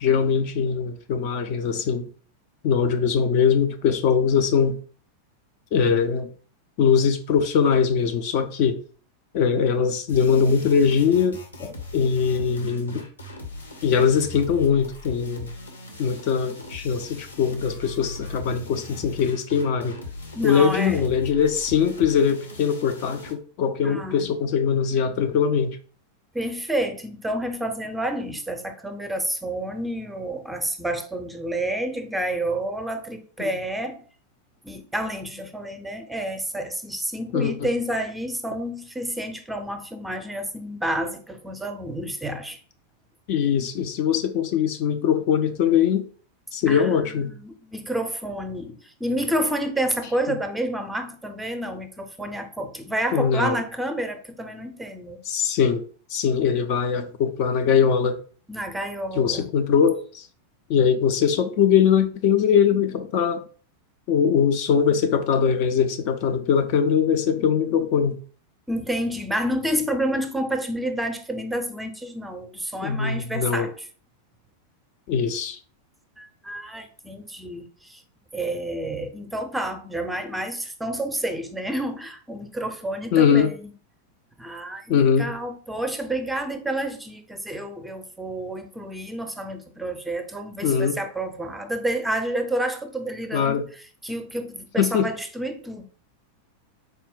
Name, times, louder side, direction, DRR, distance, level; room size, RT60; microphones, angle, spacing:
voice 1, 0.0-2.0 2.6-4.8 5.7-6.3 6.8-8.8 9.3-13.1 13.8-15.5 16.0-20.0 20.4-25.8 37.3-37.7 43.3-46.0 46.5-47.3 53.1-53.6 55.3-55.8 56.1-58.2 59.2-60.3 60.7-63.4 64.1-68.2 72.8-73.7 75.1-75.6 83.1-83.5 84.9-85.3 90.6-91.0 93.3-93.6 94.8-95.1, left 7 dB, 45° left, 7 dB, 0.4 m, -21 dB
sound 1, 10.1-23.3, left 2 dB, 75° left, 0.7 m, -40 dB
voice 2, 20.4-21.1 23.8-24.3 26.3-34.0 34.6-42.6 46.6-55.2 58.5-59.5 68.7-73.9 76.2-78.0 78.3-83.7 84.4-95.8, right 1 dB, 5° right, 7 dB, 0.5 m, -29 dB
4.3 x 2.1 x 3.7 m, 0.41 s
figure-of-eight pair, 90°, 0 cm